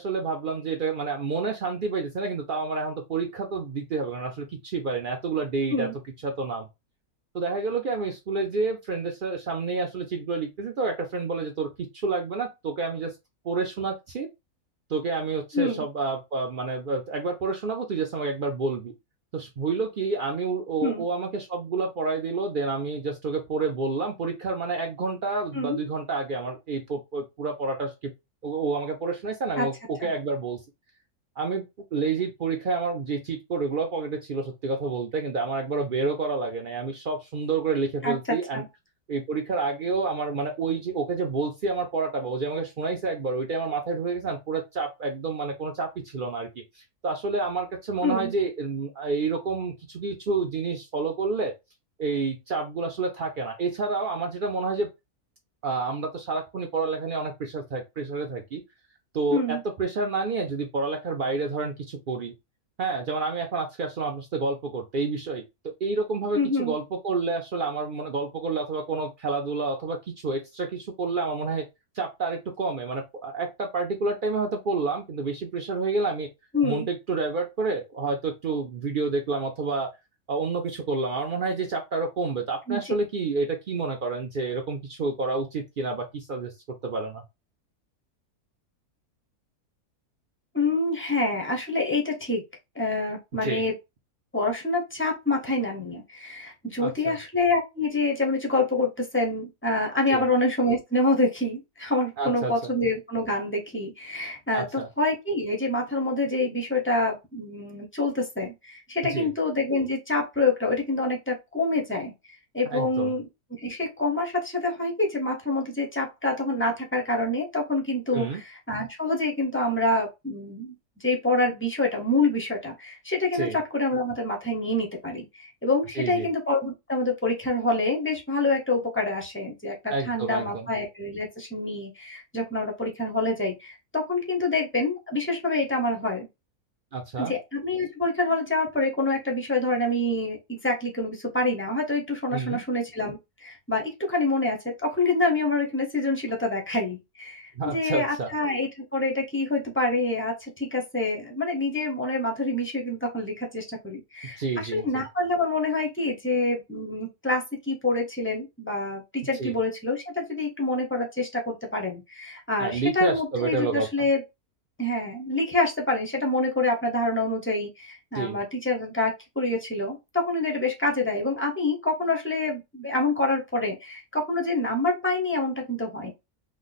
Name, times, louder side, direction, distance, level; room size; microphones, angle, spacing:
voice 1, 0.0-5.9 6.2-6.7 7.3-13.1 13.4-14.3 14.9-18.9 19.3-28.1 28.4-30.6 31.4-38.6 39.1-51.5 52.0-54.9 55.6-58.6 59.1-62.3 62.8-71.6 71.9-76.3 76.6-79.9 80.3-86.5 86.8-87.2 93.4-93.6 96.8-97.2 100.1-100.2 102.2-102.5 104.5-104.9 109.0-109.3 112.6-113.1 118.1-118.4 123.3-123.6 125.9-126.3 129.9-130.7 136.9-137.3 142.3-142.6 147.6-148.3 154.4-155.1 159.4-159.6 162.6-164.1 168.1-168.4, right 4 dB, 75° right, 0.4 m, -29 dB
voice 2, 15.5-15.9 20.8-21.0 25.5-25.8 29.6-29.7 30.0-30.1 38.0-38.7 48.0-48.3 59.3-59.6 66.3-66.8 76.5-76.9 82.7-82.9 90.5-92.4 92.7-93.7 94.3-112.1 112.5-113.2 113.6-136.3 137.2-164.2 164.8-176.1, left 2 dB, 15° left, 0.4 m, -26 dB
3.1 x 2.2 x 3.9 m
omnidirectional pair, 1.6 m